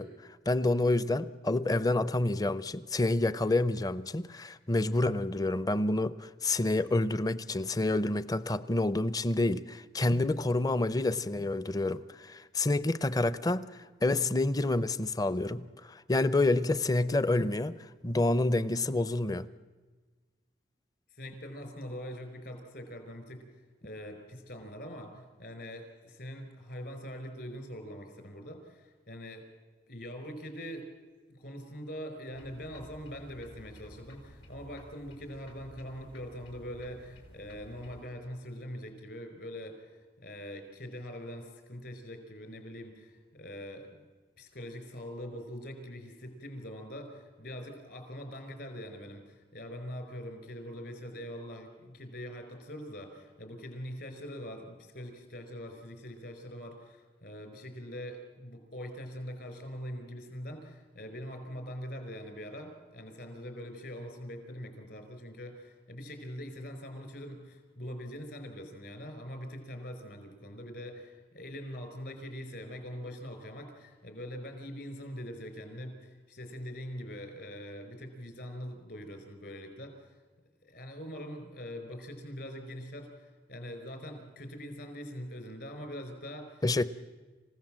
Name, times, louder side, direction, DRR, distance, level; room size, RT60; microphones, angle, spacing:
voice 1, 0.0-19.5 86.6-86.8, left 2 dB, 20° left, 16 dB, 0.6 m, -28 dB
voice 2, 21.1-23.5 23.8-29.4 29.9-30.9 31.3-44.1 44.4-80.2 80.6-86.9, equal, 60° left, 6 dB, 4.7 m, -43 dB
sound 1, 32.3-38.0, equal, 80° left, 4.3 m, -53 dB
27.0 x 16.5 x 7.5 m, 1.3 s
head